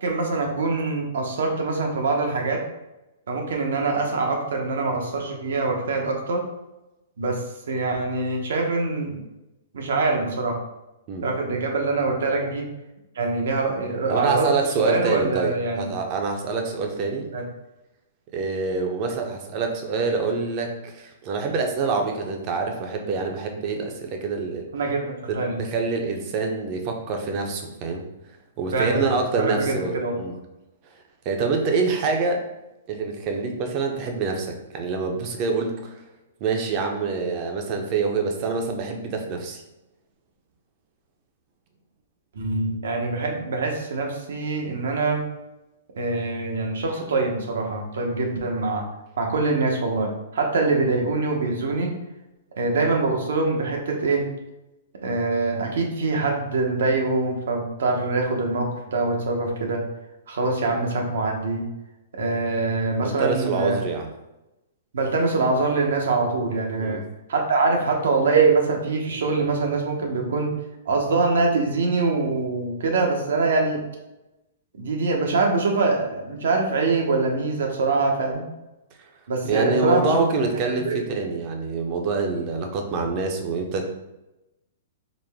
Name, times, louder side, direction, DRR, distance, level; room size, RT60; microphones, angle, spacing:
voice 1, 0.0-2.6 3.3-6.4 7.2-9.2 9.7-10.6 11.2-12.6 13.1-15.9 17.3-17.4 24.7-25.6 28.7-29.0 29.4-30.1 42.3-45.2 46.0-48.8 49.2-51.9 52.6-54.2 55.0-59.8 60.3-61.7 62.1-63.8 64.9-67.0 67.3-70.5 70.8-73.8 74.7-78.4 79.3-81.0, right 3 dB, 75° right, 1 dB, 0.9 m, -24 dB
voice 2, 14.1-17.3 18.3-24.7 25.3-28.1 28.6-30.3 31.2-32.4 32.9-36.0 36.4-39.6 63.0-64.1 66.8-67.0 79.5-84.0, right 4 dB, 35° right, 3 dB, 0.6 m, -26 dB
4.0 x 2.1 x 3.4 m, 0.96 s
hypercardioid pair, 150°, 0 cm